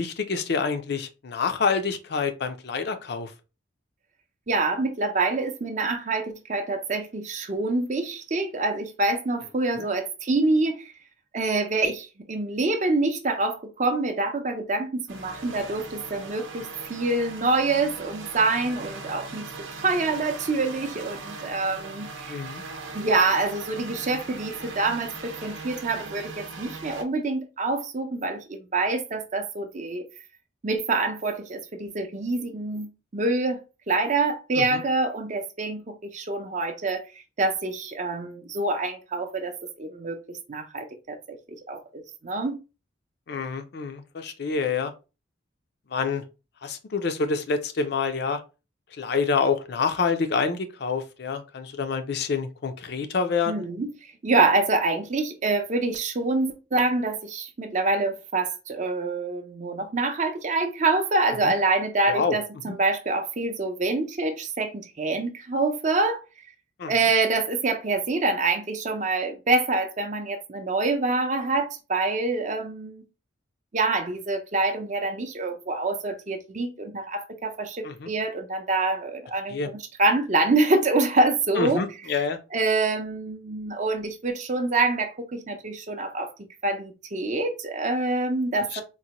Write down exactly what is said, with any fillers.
Wichtig ist dir eigentlich Nachhaltigkeit beim Kleiderkauf? Ja, mittlerweile ist mir Nachhaltigkeit tatsächlich schon wichtig. Also, ich weiß noch früher so Mhm. als Teenie, äh, wäre ich im Leben nicht darauf gekommen, mir darüber Gedanken zu machen. Da durfte es dann möglichst viel Neues und sein und auch nicht so teuer natürlich. Und ähm, Mhm. ja, also so die Geschäfte, die ich so damals frequentiert habe, würde ich jetzt nicht mehr unbedingt aufsuchen, weil ich eben weiß, dass das so die mitverantwortlich ist für diese riesigen Mhm. Müllkleiderberge. Und deswegen gucke ich schon heute, dass ich ähm, so einkaufe, dass es eben möglichst nachhaltig tatsächlich auch ist, ne? Mhm. Mhm. Verstehe, ja. Wann hast 'n du das so das letzte Mal, ja, Kleider auch nachhaltig eingekauft, ja? Kannst du da mal 'n bisschen konkreter werden? Mhm. Ja, also eigentlich, äh, würde ich schon sagen, dass ich mittlerweile fast, äh, nur noch nachhaltig einkaufe. Also Mhm. alleine dadurch, Wow. dass ich zum Mhm. Beispiel auch viel so Vintage, Secondhand kaufe. Mhm. Äh, das ist ja per se dann eigentlich schon mal besser, als wenn man jetzt 'ne neue Ware hat, weil, ähm, ja, diese Kleidung ja dann nicht irgendwo aussortiert liegt und nach Afrika verschippt Mhm. wird und dann da, äh, an irgend so Verstehe. 'nem Strand landet oder so. Mhm. Ja, ja. Ähm, und ich würde schon sagen, da gucke ich natürlich schon auch auf die Qualität, ähm, dass das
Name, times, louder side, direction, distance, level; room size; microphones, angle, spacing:
voice 1, 0.0-3.3 22.3-22.6 34.6-34.8 43.3-44.9 45.9-46.2 46.6-48.4 49.0-53.6 61.5-61.6 62.1-62.4 62.7-62.8 66.8-66.9 77.8-78.1 79.5-79.7 81.6-82.4 88.7-88.8, left 5 dB, 55° left, 0.4 m, -27 dB
voice 2, 4.5-10.9 11.3-19.5 19.8-22.3 22.9-30.0 30.6-33.6 33.9-37.0 37.4-41.4 41.7-42.6 53.5-66.2 66.9-73.0 73.7-81.8 82.1-82.2 82.5-86.3 86.6-88.8, right 3 dB, 40° right, 0.5 m, -26 dB
sound 1, 15.1-27.0, right 3 dB, 85° right, 0.7 m, -39 dB
3.9 x 2.1 x 2.8 m
head